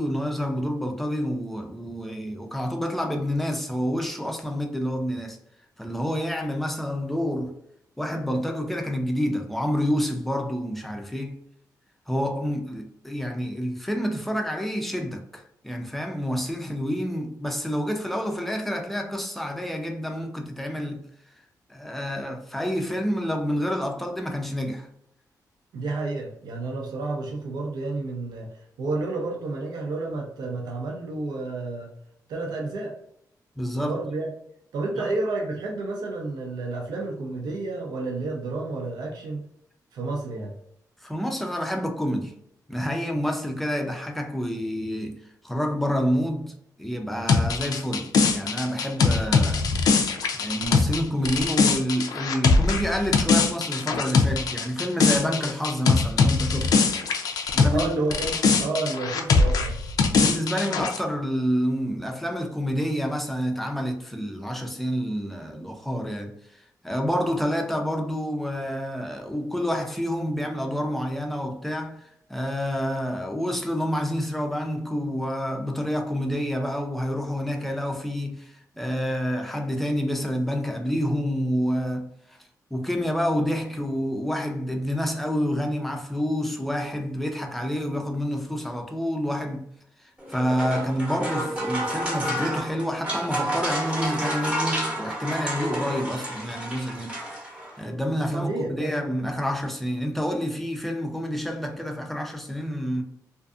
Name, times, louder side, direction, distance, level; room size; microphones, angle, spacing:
voice 1, 0.0-5.4 5.8-7.5 8.0-11.4 12.1-21.0 21.7-24.9 33.6-34.0 35.0-35.1 41.0-42.3 42.7-49.7 50.4-56.7 57.5-57.9 58.2-58.3 60.1-82.4 82.7-89.7 90.0-97.2 97.8-98.5 98.8-103.0, equal, 5° left, 0.4 m, -28 dB
voice 2, 25.7-31.9 32.3-32.9 33.7-34.3 34.7-39.4 39.9-40.5 57.7-59.8 98.3-98.9, right 3 dB, 85° right, 0.5 m, -30 dB
sound 1, 47.3-57.9 58.1-61.0, left 4 dB, 70° left, 0.4 m, -22 dB
sound 2, 90.2-97.8, right 1 dB, 15° right, 0.8 m, -30 dB
2.5 x 2.4 x 2.4 m
wide cardioid pair, 135°, 7 cm